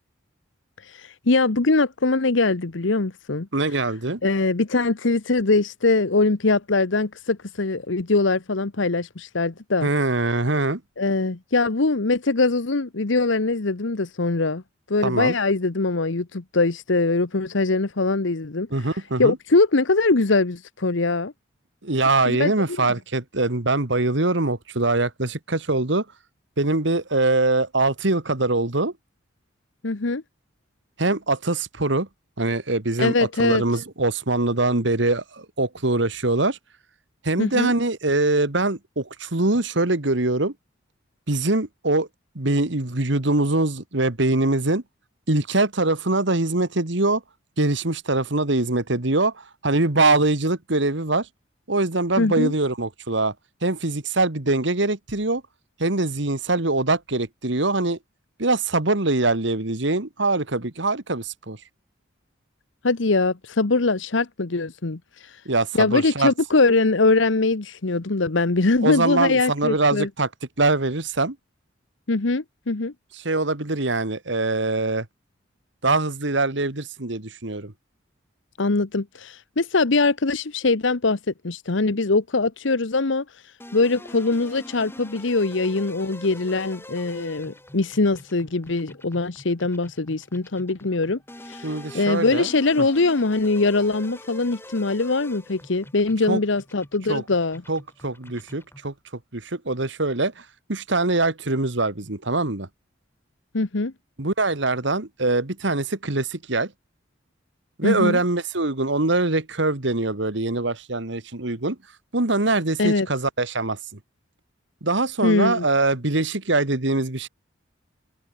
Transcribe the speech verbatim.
Ya bugün aklıma ne geldi biliyor musun? Ne geldi? Ee, bir tane Twitter'da işte olimpiyatlardan kısa kısa videolar falan paylaşmışlardı Hı da. hı. Ee, ya bu Mete Gazoz'un videolarını izledim de sonra. Böyle Tamam. bayağı izledim ama YouTube'da işte röportajlarını falan da izledim. Hı hı hı. Ya hı. okçuluk ne kadar güzel bir spor ya. Ya Güzel yeni mi değil mi? fark ettin? Ben bayılıyorum okçuluğa. Yaklaşık kaç oldu? Benim bir e, altı yıl kadar oldu. Hı hı. Hem atasporu hani e, bizim Evet, atalarımız evet. Osmanlı'dan beri okla uğraşıyorlar. Hı Hem de hı. hani e, ben okçuluğu şöyle görüyorum. Bizim o be- vücudumuzun ve beynimizin ilkel tarafına da hizmet ediyor, gelişmiş tarafına da hizmet ediyor. Hani bir bağlayıcılık görevi var. O yüzden Hı ben hı. bayılıyorum okçuluğa. Hem fiziksel bir denge gerektiriyor, hem de zihinsel bir odak gerektiriyor. Hani biraz sabırla ilerleyebileceğin harika bir harika bir spor. Hadi ya, sabırla şart mı diyorsun? Ya Ya sabır böyle çabuk şart. öğren öğrenmeyi düşünüyordum da ben biraz O da bu zaman hayal sana kırıklığı. birazcık taktikler verirsem Hı hı, hı hı. şey olabilir yani. eee, daha hızlı ilerleyebilirsin diye düşünüyorum. Anladım. Mesela bir arkadaşım şeyden bahsetmişti. Hani biz oku atıyoruz ama böyle kolumuza çarpabiliyor yayın o gerilen e, misinası gibi olan şeyden bahsediyor. İsmini tam bilmiyorum. Şimdi E, böyle şöyle, şeyler hı, oluyor mu? Hani yaralanma falan ihtimali var mı peki? Benim canım çok biraz tatlıdır çok da. çok çok düşük, çok çok düşük. O da şöyle, üç tane yay türümüz var bizim, tamam mı? Hı hı, Bu yaylardan e, bir tanesi klasik yay hı ve hı. öğrenmesi uygun. Onlara recurve deniyor, böyle yeni başlayanlar için uygun. Bundan neredeyse hiç kaza Evet. yaşamazsın. Daha sonra Hmm. e, bileşik yay dediğimiz bir şey.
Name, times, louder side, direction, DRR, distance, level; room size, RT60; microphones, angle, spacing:
voice 1, 0.8-3.5 4.2-9.9 11.0-14.6 14.9-21.3 22.2-22.5 29.8-30.2 33.0-33.6 37.4-37.7 52.2-52.5 62.8-65.4 65.7-70.1 72.1-72.9 78.6-81.2 81.4-97.6 103.5-103.9 107.8-108.2 112.8-113.1 115.2-115.6, left 3 dB, 70° left, 1.0 m, -22 dB
voice 2, 3.5-4.2 9.8-10.8 15.0-15.3 18.7-19.4 21.8-26.1 26.6-28.9 31.0-32.1 32.4-36.6 37.2-40.5 41.3-42.1 42.4-44.8 45.3-47.2 47.6-51.3 51.7-53.3 53.6-55.4 55.8-58.0 58.4-61.6 65.5-66.3 68.8-70.3 70.6-71.4 73.1-75.1 75.8-77.7 91.6-92.5 96.3-96.4 97.1-97.2 97.7-98.9 99.3-100.4 100.7-102.7 104.2-106.7 107.8-111.8 112.1-114.0 114.8-117.3, right 2 dB, 60° right, 1.8 m, -23 dB
sound 1, 83.6-98.9, left 1 dB, 10° left, 6.6 m, -44 dB
open air
head